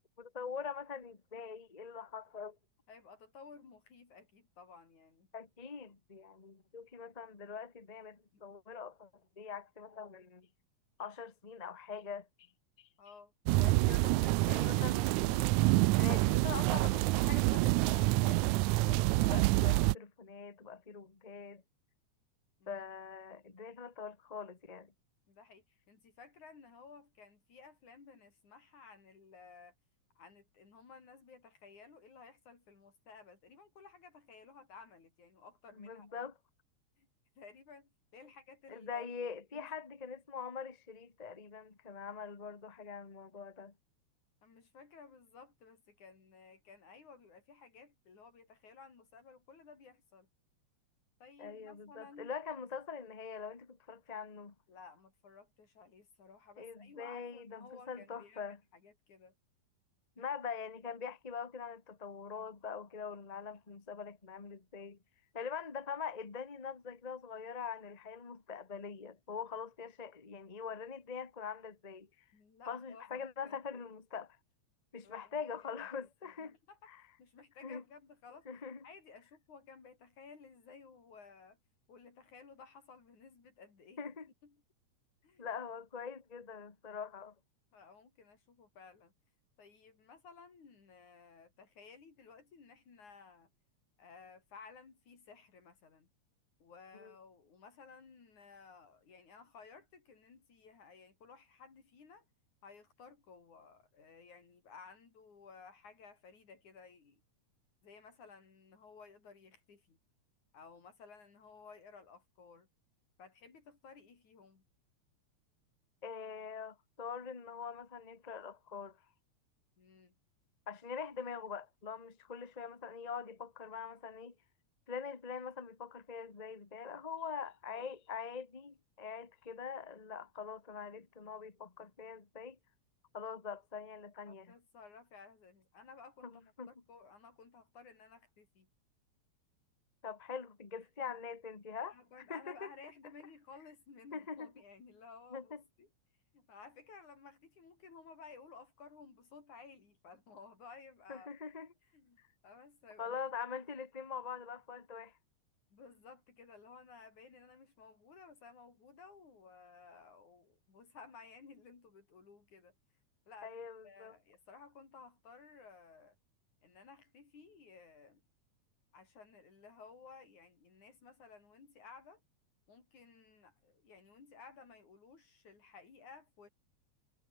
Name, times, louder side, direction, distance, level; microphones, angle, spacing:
voice 1, 0.2-2.6 5.3-9.1 9.4-10.5 11.0-12.5 12.8-12.9 13.6-15.5 16.0-18.6 18.8-21.6 22.7-24.9 35.8-36.4 38.7-43.7 51.4-54.5 56.6-58.6 60.2-65.0 65.3-72.2 72.7-74.4 74.9-76.5 76.9-77.0 77.6-77.8 78.4-78.8 84.0-84.3 85.4-87.3 97.0-97.1 116.0-119.0 120.7-124.3 124.9-132.6 133.1-134.5 136.2-136.7 140.0-142.7 144.1-144.5 145.3-145.6 151.1-151.7 152.2-152.3 153.0-155.1 163.4-164.1, left 6 dB, 20° left, 1.1 m, -44 dB
voice 2, 2.9-5.3 8.3-8.4 13.0-13.3 13.9-15.0 16.1-16.2 18.8-19.4 22.6-22.8 25.3-29.7 30.2-36.2 37.0-37.1 37.4-39.1 39.5-39.9 44.4-50.3 51.2-52.4 54.7-59.3 72.3-73.8 75.0-75.5 75.8-75.9 76.4-76.9 77.2-78.5 78.8-81.6 81.9-84.0 84.4-84.6 85.2-85.5 87.7-89.1 89.6-93.5 94.0-96.1 96.6-102.3 102.6-107.2 107.8-110.0 110.5-112.7 113.2-114.6 119.8-120.1 127.7-127.9 134.3-136.4 136.7-138.7 141.0-141.1 141.9-145.9 146.3-151.3 151.9-153.2 155.7-162.7 163.3-166.2 166.6-168.2 168.9-172.2 172.7-176.5, left 5 dB, 85° left, 6.1 m, -56 dB
sound 1, 13.5-20.0, right 20 dB, 85° right, 2.0 m, -27 dB
omnidirectional pair, 3.3 m